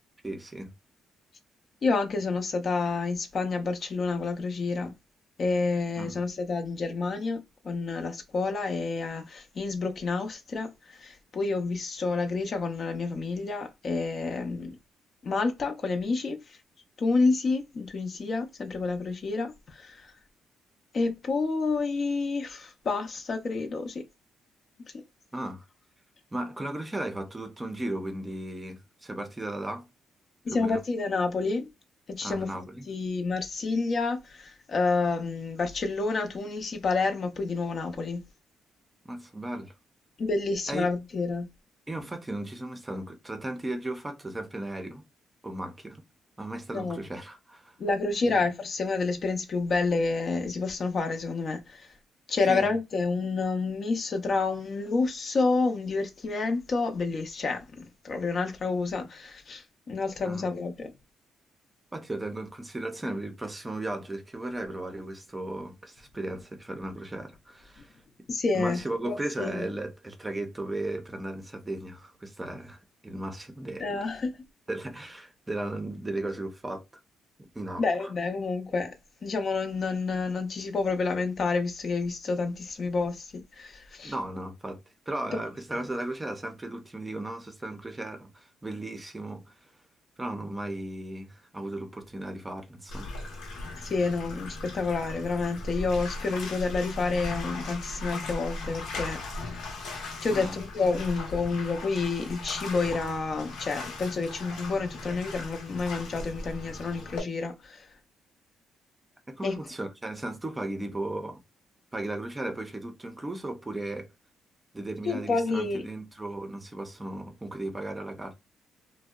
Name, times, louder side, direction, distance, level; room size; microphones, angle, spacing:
voice 1, 0.2-0.7 6.0-6.2 25.3-25.6 26.3-29.9 30.5-30.8 32.2-32.9 39.0-39.7 40.7-40.9 41.9-45.0 45.4-46.0 46.4-47.8 48.2-48.5 52.4-52.7 60.2-60.5 61.9-68.0 68.5-74.1 74.7-76.8 77.5-78.1 84.0-89.7 90.2-93.1 100.3-100.6 109.3-111.4 111.9-114.1 114.7-118.3, right 1 dB, 20° right, 0.5 m, -36 dB
voice 2, 1.8-4.9 5.4-14.8 15.2-16.4 17.0-20.1 20.9-24.0 24.9-25.0 30.4-31.7 32.2-38.2 40.2-41.5 46.7-47.0 47.8-51.9 52.3-60.9 68.3-68.8 69.1-69.7 73.8-74.3 77.8-78.9 79.2-84.1 93.8-99.8 100.2-107.9 109.4-109.6 115.1-115.8, left 3 dB, 50° left, 0.5 m, -29 dB
Bathtub (filling or washing), 92.9-107.2, left 2 dB, 85° left, 0.8 m, -38 dB
2.6 x 2.1 x 2.2 m
cardioid pair, 90°, 0 cm